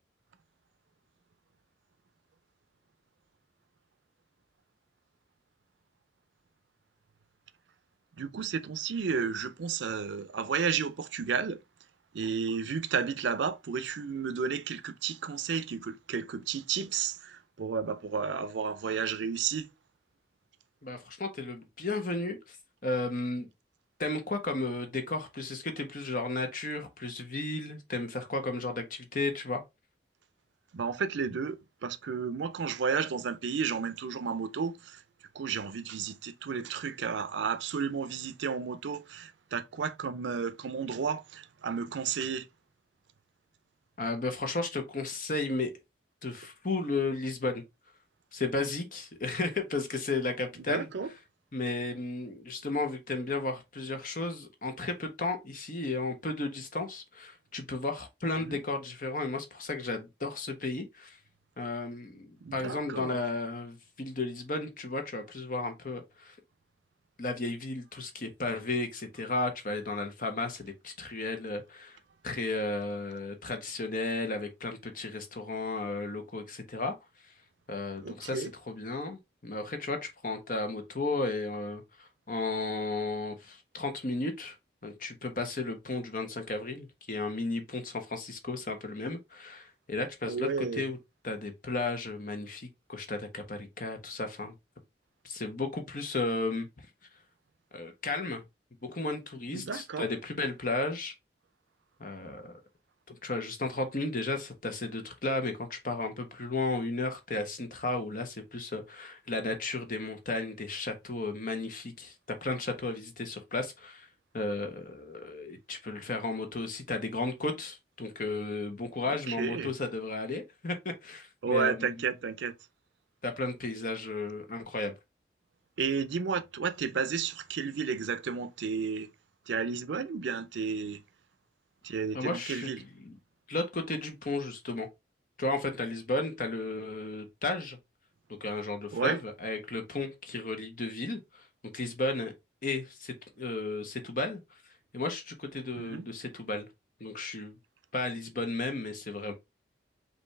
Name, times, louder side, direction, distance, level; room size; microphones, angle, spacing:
voice 1, 8.2-11.6 12.1-19.7 30.7-35.0 35.3-42.5 50.7-51.1 58.4-58.6 62.4-63.2 78.0-78.5 90.3-90.9 99.5-100.1 119.3-119.7 121.4-122.5 125.8-129.1 129.5-131.0 131.8-132.8 138.9-139.2 145.8-146.1, right 6 dB, 85° right, 0.5 m, -32 dB
voice 2, 20.8-22.6 22.8-23.5 24.0-29.6 44.0-45.7 46.2-47.6 48.3-50.9 51.5-61.2 61.6-66.3 67.2-72.0 72.2-77.0 77.7-84.5 84.8-91.0 91.2-94.5 95.2-96.9 97.7-98.4 98.8-101.1 102.0-102.6 103.1-112.1 112.4-114.1 114.3-122.0 123.2-124.9 132.1-133.2 133.5-134.9 135.4-137.8 138.4-141.5 141.7-142.3 142.6-144.4 144.9-146.7 147.0-147.6 147.9-149.3, left 2 dB, 50° left, 1.0 m, -34 dB
5.3 x 2.6 x 3.3 m
head